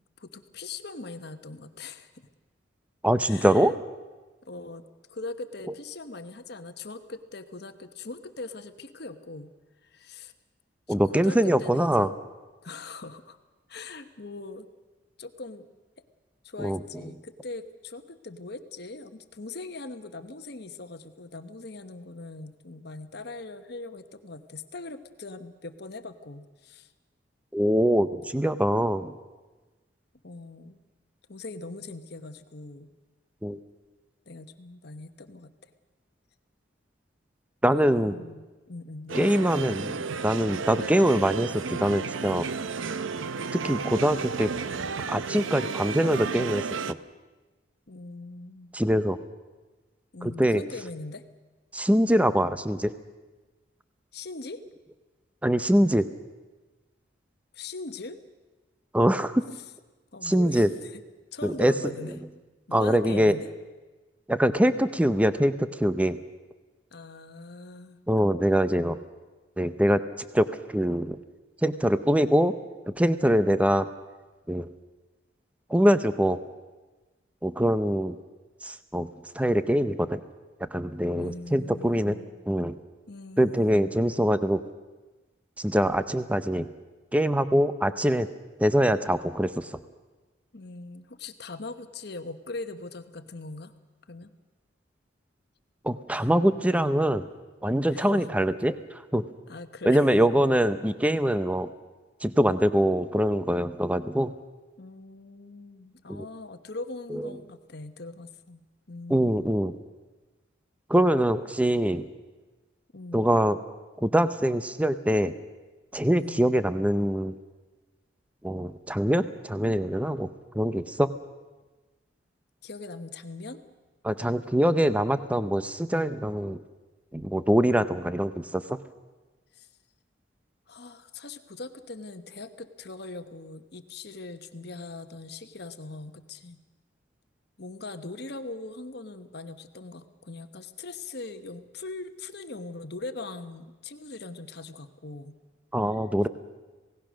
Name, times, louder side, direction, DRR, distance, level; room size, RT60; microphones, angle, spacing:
voice 1, 0.0-2.3 3.2-3.8 4.4-4.8 5.1-9.5 9.8-10.3 11.0-12.1 12.6-13.4 13.7-14.7 15.2-15.7 16.4-26.9 30.2-30.8 31.3-32.9 34.3-35.7 37.7-39.5 47.9-48.7 50.1-51.2 54.1-54.6 57.5-58.2 60.1-61.0 61.3-62.1 62.7-63.5 66.9-68.0 81.2-82.3 83.1-83.9 90.5-93.7 94.1-94.3 96.1-96.3 97.9-98.3 99.5-100.3 104.8-108.6 108.9-109.6 112.9-113.3 116.2-116.5 122.6-123.6 129.5-129.7 130.7-136.6 137.6-145.4, left 3 dB, 55° left, 9 dB, 1.2 m, -41 dB
voice 2, 3.0-3.7 10.9-12.1 16.6-16.8 27.5-29.2 33.4-33.6 37.6-38.1 39.1-40.0 40.2-42.5 43.5-44.5 45.1-47.0 48.7-49.2 50.2-50.6 51.7-52.9 55.4-56.1 58.9-59.4 60.2-60.7 61.4-61.7 62.7-63.3 64.3-66.2 68.1-69.0 69.6-70.0 70.3-71.2 71.6-72.5 72.9-73.9 74.5-74.7 75.7-76.4 77.4-78.2 78.6-79.1 79.3-80.2 80.6-82.2 82.5-82.8 83.4-84.6 85.6-86.7 87.1-88.3 88.6-89.8 95.8-97.3 97.6-99.2 99.8-101.7 102.2-104.3 106.1-106.3 107.1-107.3 109.1-109.7 110.9-112.1 113.1-113.6 114.0-115.3 115.9-117.4 118.4-120.3 120.5-121.1 124.0-126.6 127.1-128.8 145.7-146.3, equal, 5° right, 12 dB, 0.6 m, -23 dB
sound 1, 39.1-46.9, right 5 dB, 80° right, 0.7 m, -33 dB
27.0 x 17.5 x 6.4 m, 1.2 s
head